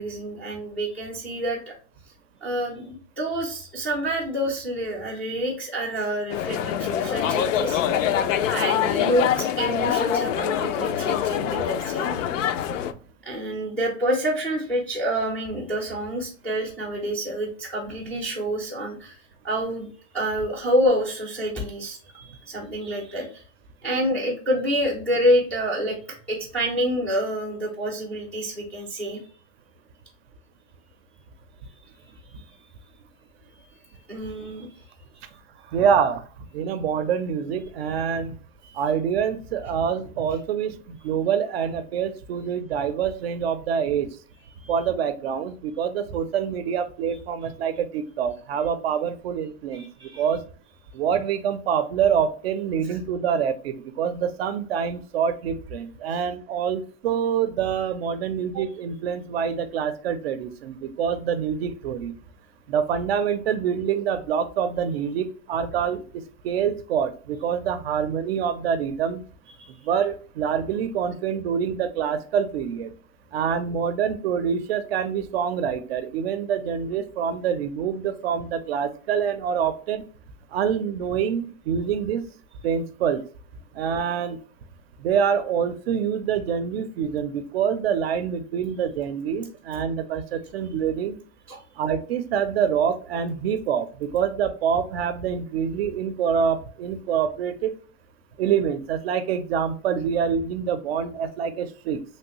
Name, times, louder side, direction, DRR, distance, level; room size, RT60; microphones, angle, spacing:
voice 1, 0.0-1.7 2.4-7.8 8.5-12.1 13.2-19.2 19.4-23.4 23.8-26.0 26.3-29.2 32.5-32.6 34.1-34.7 38.6-38.8 44.6-44.7 49.7-50.3 69.6-69.7 91.5-91.6, equal, 5° left, -4 dB, 0.4 m, -27 dB
Feria multitud ciudad, 6.3-12.9, left 9 dB, 85° left, 0.5 m, -24 dB
voice 2, 35.7-36.3 36.5-38.3 38.7-44.2 44.7-49.8 50.2-50.4 50.9-62.1 62.7-69.2 69.8-72.9 73.3-80.0 80.5-82.2 82.6-83.2 83.7-84.4 85.0-91.2 91.8-97.7 98.4-102.0, right 7 dB, 55° right, 10 dB, 0.5 m, -26 dB
3.1 x 2.6 x 2.9 m, 0.42 s
supercardioid pair, 155°, 38 cm